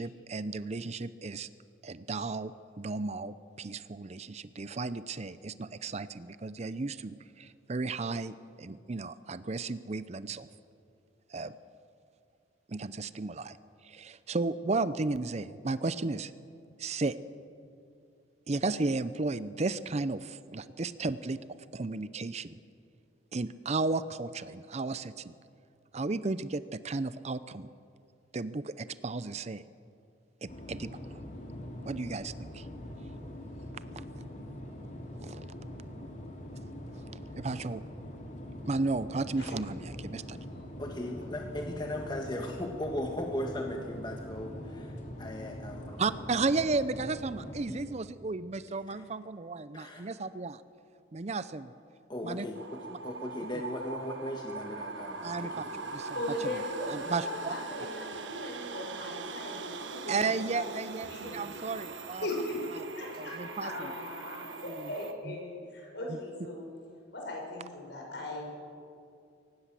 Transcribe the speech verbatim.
and the relationship is a dull, normal, peaceful relationship, they find it say it's not exciting because they are used to very high and you know aggressive wavelengths of uh, we can say stimuli. So what I'm thinking is, say, my question is, say, you guys employ this kind of like this template of communication in our culture, in our setting, are we going to get the kind of outcome the book espouses say edible? What do you guys think? Manuel, how do you from Hamia? Okay, best study. Okay, any kind of case here, oh, something but I am. Ah, yeah, yeah, because some is this was oh, my so man found from why not? Yes, I am. Manyasem. Oh, okay, okay, then what what what is it? I'm factual. Uh, yeah, yeah, I'm sorry. I'm passing. Okay, so what I think is that I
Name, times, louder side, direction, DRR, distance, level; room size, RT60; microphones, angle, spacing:
voice 1, 0.0-1.5 1.8-2.5 2.8-10.5 11.3-11.6 12.7-13.6 13.8-16.3 16.8-17.2 18.5-21.4 21.7-22.6 23.3-25.3 25.9-27.7 28.3-29.6 30.4-30.9 31.9-32.7 34.0-34.1 35.2-35.4 37.4-37.8 38.7-40.4 46.0-50.6 51.1-51.7 52.2-52.5 55.2-55.6 55.9-56.1 56.4-56.6 56.9-57.5 60.1-62.3 63.2-63.9 64.6-64.9 65.3-65.4 66.1-66.2, right 3 dB, 35° right, 15 dB, 0.5 m, -34 dB
sound 1, 30.5-47.6, equal, 40° left, 3.0 m, -43 dB
voice 2, 39.4-39.7 40.5-40.7 56.1-61.4 62.2-62.7 63.0-66.7 67.1-68.5, left 1 dB, 60° left, 0 dB, 6.1 m, -39 dB
voice 3, 40.8-46.0 47.7-47.8 48.9-49.0 49.7-50.1 52.1-55.9, left 1 dB, 25° left, 2 dB, 1.6 m, -38 dB
sound 2, 52.6-65.1, right 4 dB, 75° right, 1.6 m, -41 dB
24.5 x 18.5 x 7.5 m, 2.5 s
head